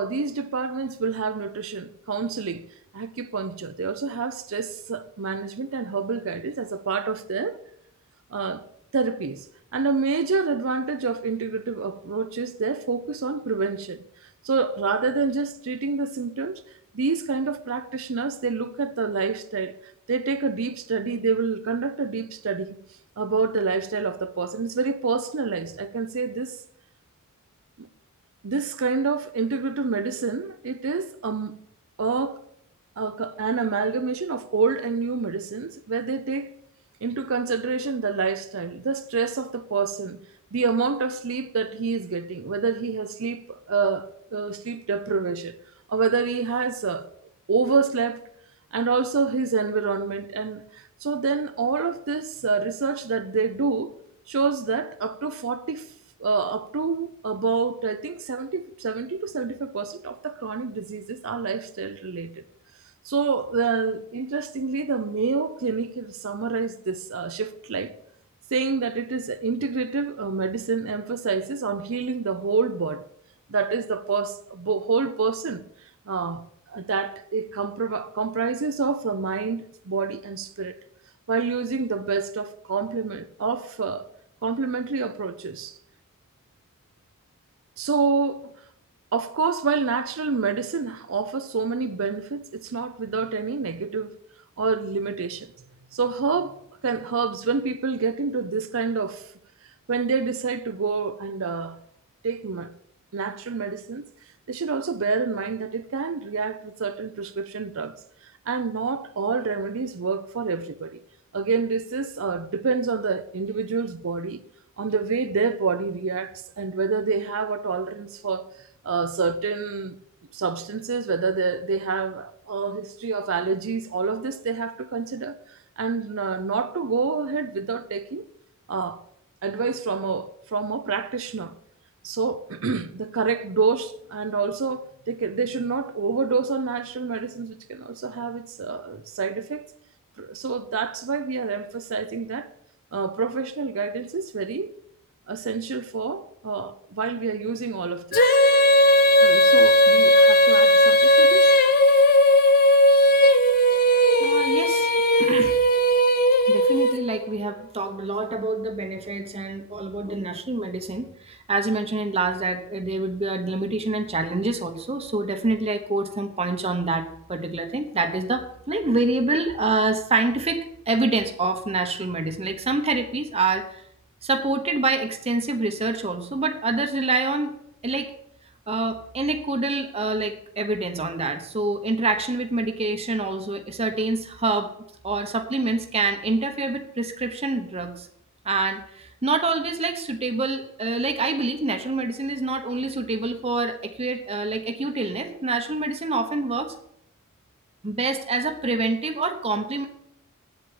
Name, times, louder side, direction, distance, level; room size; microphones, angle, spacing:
voice 1, 0.0-2.6 2.9-7.6 8.3-8.6 8.9-9.5 9.7-14.0 14.4-16.6 16.9-19.7 20.1-22.8 23.2-26.6 27.8-27.9 28.4-31.6 32.0-32.4 33.0-36.5 37.0-40.2 40.5-45.5 45.9-47.1 47.5-48.2 48.7-53.9 54.3-55.9 56.2-62.3 63.0-67.9 68.5-73.0 73.5-75.6 76.1-80.8 81.3-84.1 84.4-85.8 87.8-88.5 89.1-94.1 94.6-95.5 95.9-96.5 96.8-99.3 99.9-101.8 102.2-102.7 103.1-104.0 104.5-107.9 108.2-111.0 111.3-114.4 114.8-118.5 118.8-120.0 120.3-128.3 128.7-129.0 129.4-131.5 132.0-139.6 140.2-142.5 142.9-144.7 145.3-148.4 149.2-151.5, right 5 dB, 65° right, 0.6 m, -27 dB
Female singing, 148.1-157.3, equal, 45° left, 0.9 m, -17 dB
voice 2, 154.2-154.9 155.2-155.6 156.5-173.8 174.2-177.6 177.8-178.1 178.7-184.7 185.0-188.1 188.4-196.7 197.8-199.9, right 3 dB, 30° right, 0.9 m, -26 dB
8.6 x 7.9 x 8.5 m
head